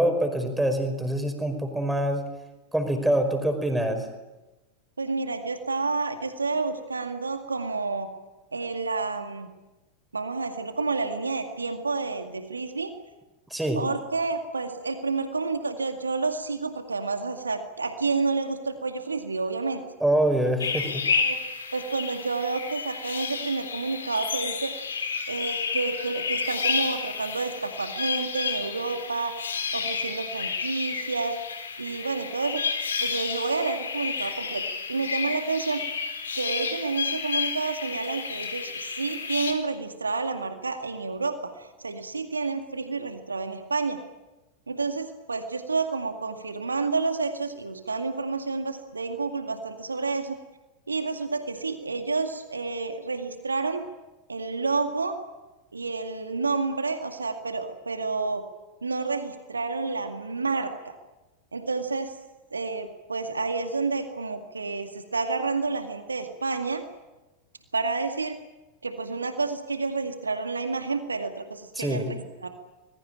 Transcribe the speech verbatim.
ropa y cositas así. Entonces sí es como un poco más complicado. ¿Tú qué opinas? Pues mira, yo estaba, yo estoy buscando como eh, la, mm, vamos a decirlo como la línea de tiempo de, de Frisbee, Sí, porque pues el primer comunicado, yo, yo lo sigo porque además, o sea, ¿a quién no le gusta el pollo Frisbee? Obviamente. obvio. Entonces, pues cuando yo veo que sacan ese primer comunicado que dice eh, que, que, que están como tratando de estafar gente en Europa, ofreciendo franquicias y bueno, todo eso, pues yo dije, voy a leer el comunicado completo. Y me llama la atención que ellos en ese comunicado señalan que ellos sí tienen registrada la marca en Europa, o sea, ellos sí tienen Frisbee registrado en España. Entonces, pues yo estuve como confirmando los hechos y buscando información bas- en Google bastante sobre eso. Y resulta que sí, ellos eh, registraron el logo y el nombre, o sea, pero, pero no registraron la marca. Entonces, eh, pues ahí es donde como que se está agarrando la gente de España para decir que pues una cosa es que ellos registraron la imagen, pero otra cosa es que ellos Sí. registraron.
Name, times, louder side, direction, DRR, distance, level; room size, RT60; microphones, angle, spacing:
voice 1, 0.0-2.2 2.7-4.1 13.5-13.8 20.0-21.0 71.8-72.1, right 1 dB, 5° right, 6 dB, 5.2 m, -25 dB
voice 2, 5.0-8.1 8.5-9.5 10.1-12.9 13.8-19.8 20.7-21.4 21.7-24.7 25.3-29.3 29.7-31.4 31.8-32.6 33.0-34.6 34.9-35.8 36.3-44.0 44.7-50.4 50.9-53.8 54.3-55.2 55.7-58.4 58.8-60.9 61.5-62.2 62.5-66.8 67.7-68.4 68.8-72.5, right 4 dB, 75° right, 6 dB, 2.1 m, -29 dB
sound 1, 20.6-39.5, left 5 dB, 70° left, 4.2 m, -31 dB
26.5 x 21.5 x 8.9 m, 1.1 s
figure-of-eight pair, 90°, 0 cm